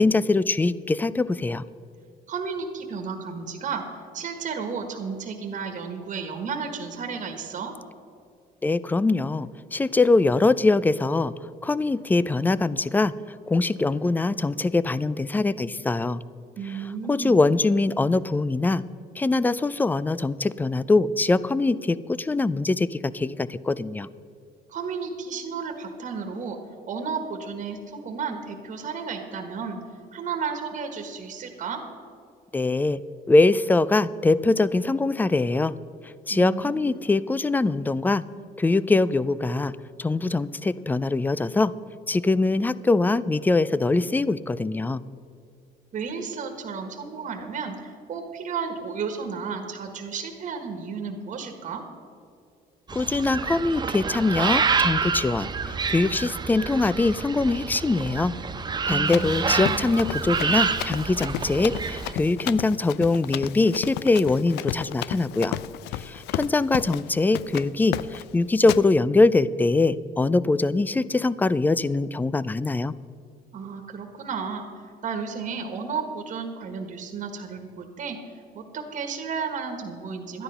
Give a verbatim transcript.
자세로 주의 깊게 살펴보세요. 커뮤니티 변화 감지가 실제로 정책이나 연구에 영향을 준 사례가 있어? 네, 그럼요. 실제로 여러 지역에서 커뮤니티의 변화 감지가 공식 연구나 정책에 반영된 사례가 있어요. 호주 음, 원주민 언어 부흥이나 캐나다 소수 언어 정책 변화도 지역 커뮤니티의 꾸준한 문제 제기가 계기가 됐거든요. 커뮤니티 신호를 바탕으로 언어 보존에 성공한 대표 사례가 있다면 하나만 소개해 줄 수 있을까? 네, 웨일스어가 대표적인 성공 사례예요. 지역 커뮤니티의 꾸준한 운동과 교육개혁 요구가 정부 정책 변화로 이어져서 지금은 학교와 미디어에서 널리 쓰이고 있거든요. 웨일스어처럼 성공하려면 꼭 필요한 요소나 자주 실패하는 이유는 무엇일까? 꾸준한 커뮤니티의 참여, 정부 지원, 교육 시스템 통합이 성공의 핵심이에요. 반대로 지역 참여 부족이나 장기 정책, 교육 현장 적용 미흡이 실패의 원인으로 자주 나타나고요. 현장과 정책, 교육이 유기적으로 연결될 때 언어 보전이 실제 성과로 이어지는 경우가 많아요. 아, 그렇구나. 나 요새 언어 보존 관련 뉴스나 자료를 볼 때 어떻게 신뢰할 만한 정보인지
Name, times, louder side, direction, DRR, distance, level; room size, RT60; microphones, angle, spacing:
voice 1, 0.0-1.6 8.6-11.3 11.6-13.1 13.5-16.2 17.1-18.8 19.2-24.1 32.5-33.0 33.3-35.8 36.0-38.2 38.6-41.7 42.1-45.0 52.9-58.3 58.9-65.5 65.9-72.9, left 3 dB, 10° left, 19 dB, 0.3 m, -23 dB
voice 2, 2.3-7.7 16.5-17.4 24.7-26.6 26.9-29.8 30.1-31.8 36.2-37.0 45.9-51.8 58.9-59.9 73.5-80.4, right 5 dB, 45° right, 4 dB, 1.5 m, -33 dB
sound 1, 52.9-62.1, right 5 dB, 25° right, 0.7 m, -28 dB
Run, 59.1-67.1 67.3-67.7 67.9-68.3 68.7-68.9, left 13 dB, 85° left, 0.4 m, -33 dB
12.5 x 10.0 x 5.6 m, 2.4 s
cardioid pair, 110°, 17 cm